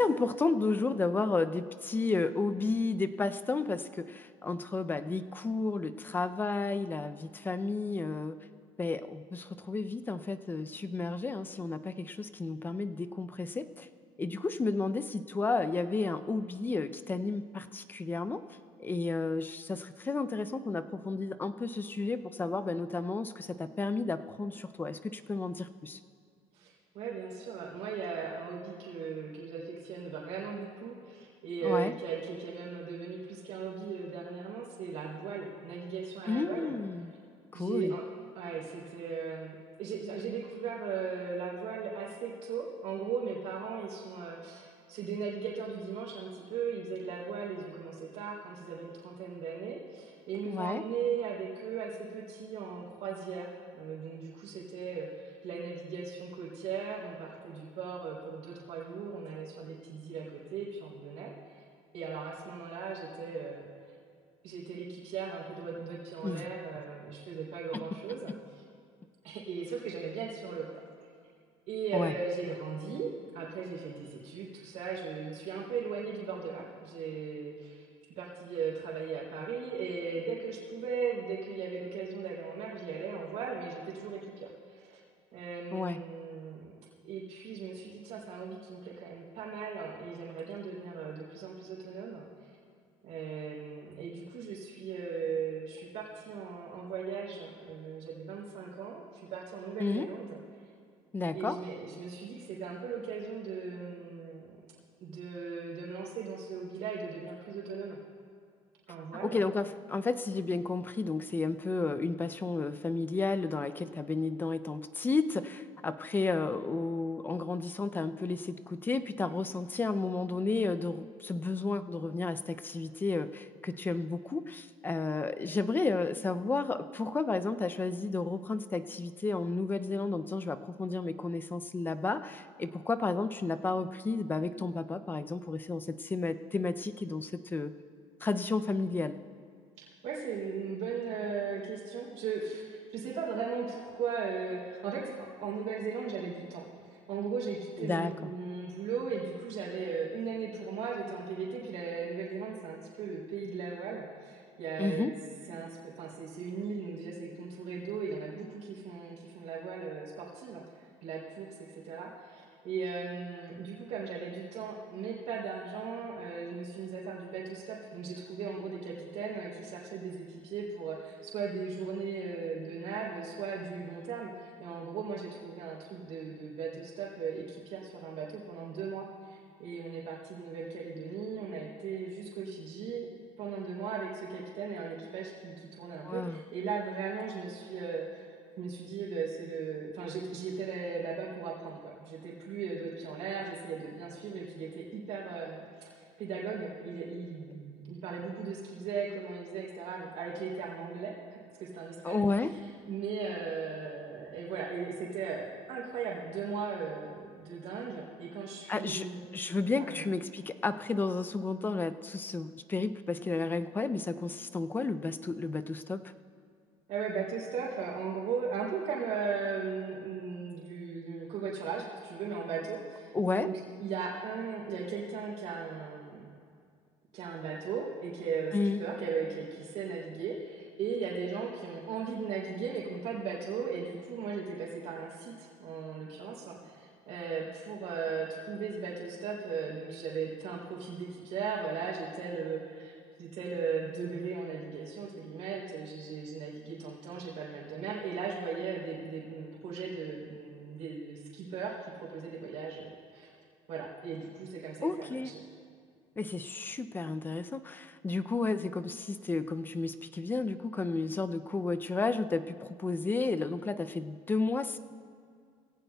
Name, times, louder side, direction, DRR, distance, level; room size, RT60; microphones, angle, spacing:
voice 1, 0.0-8.4 8.8-13.9 14.2-26.0 31.6-31.9 36.3-37.1 37.5-37.9 50.5-50.8 66.2-66.5 67.7-67.8 71.9-72.1 85.7-86.0 99.8-100.1 101.1-101.6 109.2-137.7 138.2-139.2 147.8-148.1 154.8-155.1 186.0-186.4 202.0-202.5 208.7-209.1 209.3-216.0 223.1-223.5 228.5-228.8 254.8-255.3 256.2-264.8, left 3 dB, 15° left, 11 dB, 0.4 m, -32 dB
voice 2, 26.5-36.7 37.5-38.0 38.3-61.6 61.9-63.7 64.4-68.3 69.2-70.7 71.0-71.1 71.7-73.1 73.3-77.9 78.1-85.0 85.3-86.7 87.0-92.6 93.0-100.4 101.3-104.6 105.0-108.0 108.9-109.4 139.8-155.1 155.5-183.1 183.4-202.3 202.9-209.2 209.8-209.9 216.9-226.3 227.1-242.9 243.2-253.3 253.7-255.4, right 6 dB, 80° right, -6 dB, 3.4 m, -38 dB
22.0 x 17.0 x 2.3 m, 2.2 s
cardioid pair, 145°, 12 cm